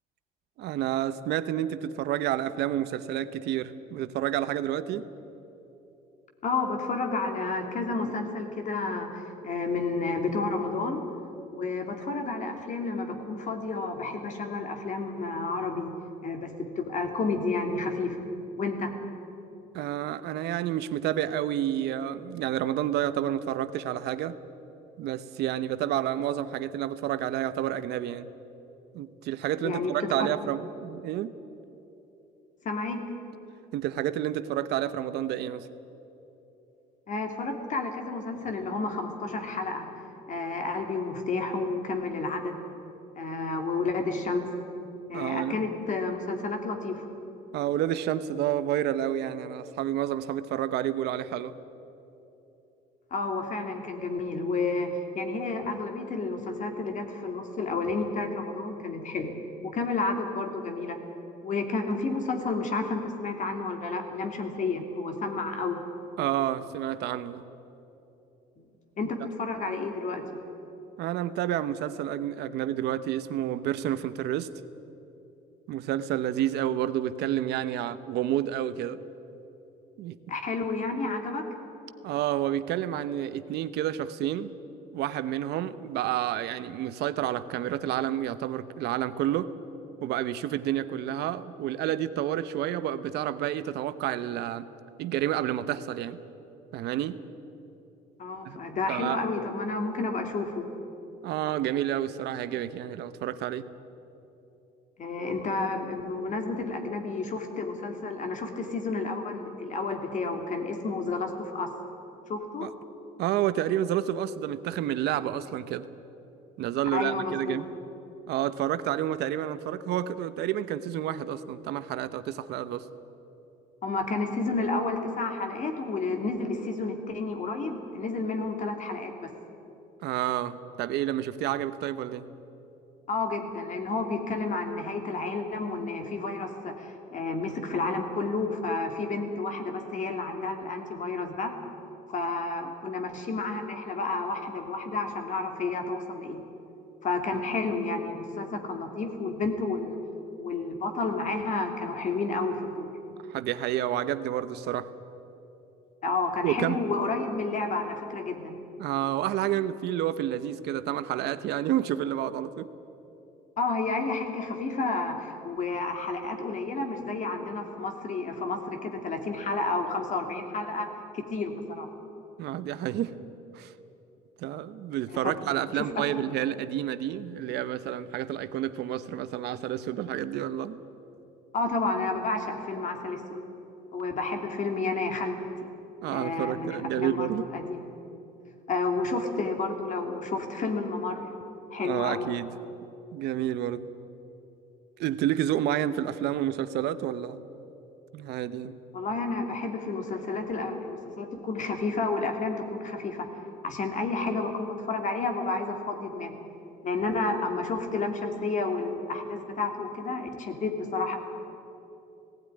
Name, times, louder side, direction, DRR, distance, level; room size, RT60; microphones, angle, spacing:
voice 1, 0.6-5.1 19.7-24.4 25.0-28.3 28.9-31.3 33.7-35.7 45.1-45.6 47.5-51.5 66.2-67.5 71.0-74.5 75.7-79.0 80.0-80.1 82.0-84.5 84.9-89.5 90.0-94.7 95.0-96.2 96.7-97.2 98.4-98.6 98.9-99.2 101.2-103.6 112.6-112.7 113.2-115.9 116.6-117.7 118.3-122.8 130.0-132.3 153.3-154.9 156.4-156.8 158.8-162.7 172.4-173.1 173.5-173.7 174.4-180.8 186.0-187.5 191.8-192.5 193.1-193.9 195.0-197.4 198.1-198.8, right 12 dB, 80° right, 13 dB, 0.9 m, -29 dB
voice 2, 6.4-11.0 11.5-15.9 16.2-18.2 18.6-18.9 29.6-30.3 32.6-33.0 37.1-39.9 40.3-42.6 43.1-44.5 45.1-47.1 53.1-59.3 59.6-61.0 61.4-65.8 69.0-70.2 80.3-81.5 98.2-100.7 105.0-111.7 112.3-112.7 116.9-117.6 123.8-129.2 133.1-141.5 142.1-146.4 147.0-150.0 150.4-152.9 156.0-158.6 163.6-170.9 171.1-171.9 175.1-175.3 175.7-176.0 181.5-183.4 183.9-185.4 185.6-185.7 186.1-187.8 188.7-191.2 191.7-192.3 198.9-203.3 203.6-206.3 206.8-211.2, left 3 dB, 45° left, 5 dB, 2.8 m, -31 dB
18.0 x 16.5 x 10.0 m, 2.9 s
cardioid pair, 110°, 17 cm